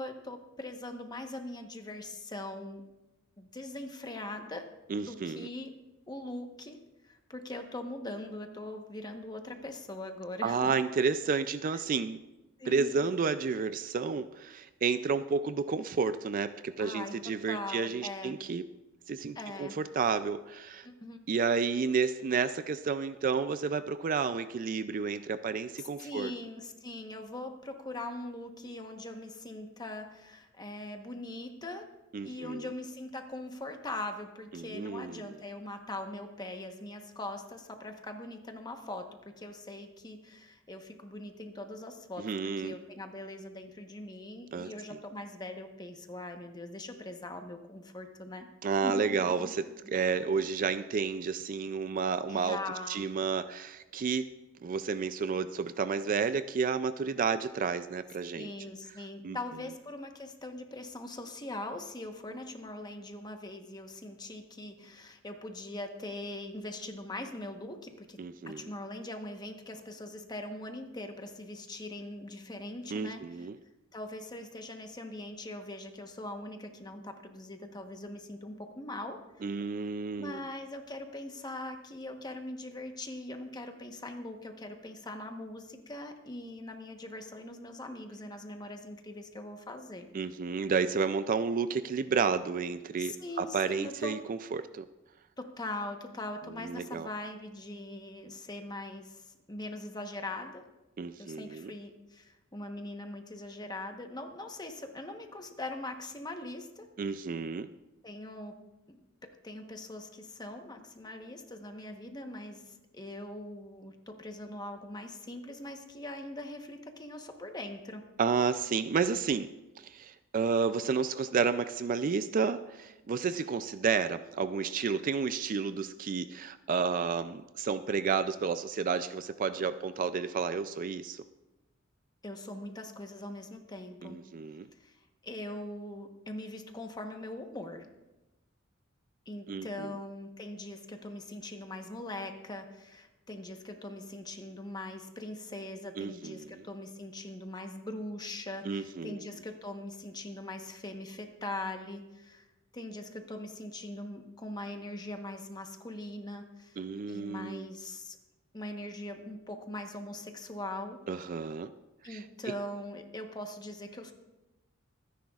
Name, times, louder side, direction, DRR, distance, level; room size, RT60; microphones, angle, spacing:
voice 1, 0.0-2.8 3.4-4.6 5.0-5.7 6.1-10.7 11.7-11.8 12.6-13.1 16.8-18.4 19.3-19.8 20.8-21.2 25.8-31.9 32.2-48.5 48.8-49.5 52.3-53.1 58.3-68.2 68.5-73.5 73.9-79.4 80.2-90.1 93.0-94.2 95.4-100.6 101.2-106.9 108.0-108.6 108.9-109.0 109.4-118.0 132.2-134.2 134.7-135.0 135.2-137.9 139.3-152.5 152.7-158.2 158.5-161.0 162.0-164.1, left 1 dB, 20° left, 5 dB, 1.1 m, -41 dB
voice 2, 4.9-5.5 10.4-12.2 12.7-18.6 19.1-20.9 21.3-26.3 32.1-32.7 34.5-35.3 42.2-42.7 44.5-44.7 48.6-52.6 52.9-54.3 54.6-58.5 59.2-59.4 68.2-68.7 72.9-73.6 79.4-80.5 90.1-94.9 96.6-97.1 101.0-101.7 107.0-107.7 118.2-119.5 119.8-131.2 134.0-134.7 139.5-139.9 146.0-146.6 148.7-149.2 156.8-157.7 161.1-161.7 162.0-162.2, right 5 dB, 45° right, 13 dB, 0.4 m, -31 dB
24.5 x 10.0 x 2.4 m, 1.0 s
head